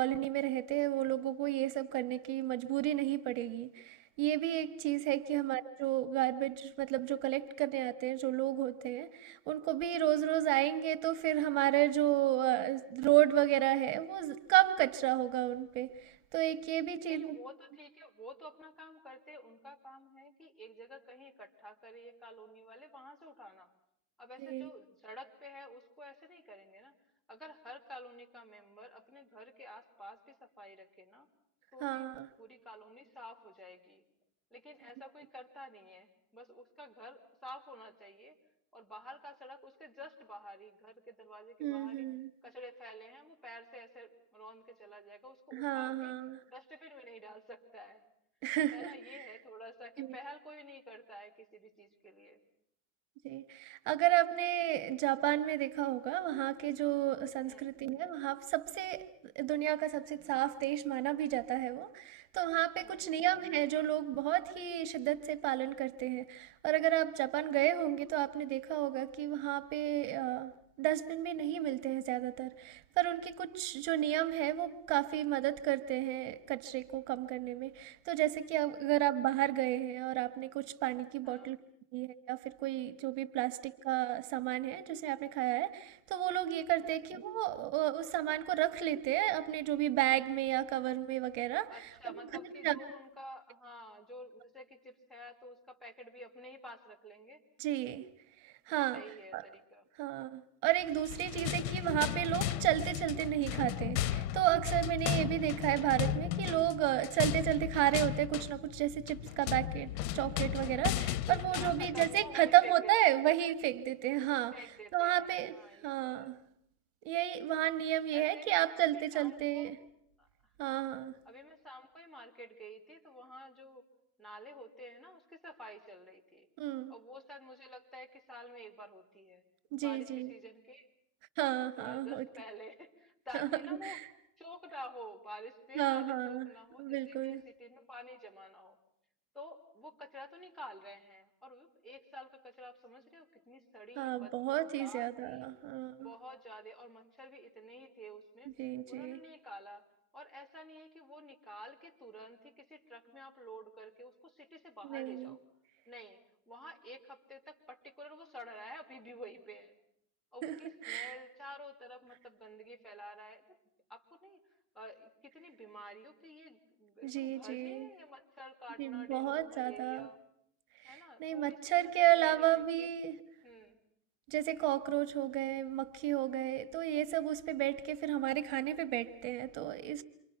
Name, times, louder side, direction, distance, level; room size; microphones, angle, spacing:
voice 1, 0.0-17.4 24.4-24.7 31.8-32.3 41.6-42.3 45.5-46.4 48.4-49.2 53.2-70.5 70.8-81.6 81.9-91.7 92.0-92.8 97.6-98.0 98.4-99.0 99.3-99.4 100.0-114.6 114.9-115.5 115.8-116.4 117.0-119.7 120.6-121.1 126.6-126.9 129.7-130.3 131.4-132.2 133.3-133.5 133.8-134.0 135.7-136.5 136.8-137.4 144.0-146.1 148.6-149.2 154.9-155.3 160.4-160.5 160.8-161.1 167.0-167.9 168.8-170.1 170.8-173.2 174.3-180.0, right 15 dB, 80° right, 1.5 m, -32 dB
voice 2, 17.1-23.7 24.2-26.9 27.3-31.3 31.7-32.1 32.4-34.0 34.5-38.4 38.7-42.1 42.4-46.1 46.5-48.0 48.7-52.4 57.4-57.7 62.8-63.2 81.2-81.6 83.4-83.5 86.8-87.0 91.7-97.4 98.7-99.9 110.9-113.2 114.5-116.3 118.1-119.7 120.2-120.9 121.2-123.8 124.2-126.5 126.9-129.4 129.8-130.9 131.8-134.0 134.4-138.8 139.3-145.4 146.0-148.5 148.9-149.9 150.1-155.4 155.9-156.2 156.5-159.8 160.3-163.4 163.9-164.4 164.7-170.2 170.8-172.9 173.4-173.8, equal, ahead, 4.4 m, -51 dB
sound 1, 100.9-112.3, left 12 dB, 90° left, 0.9 m, -35 dB
28.5 x 26.0 x 5.9 m
cardioid pair, 125°, 44 cm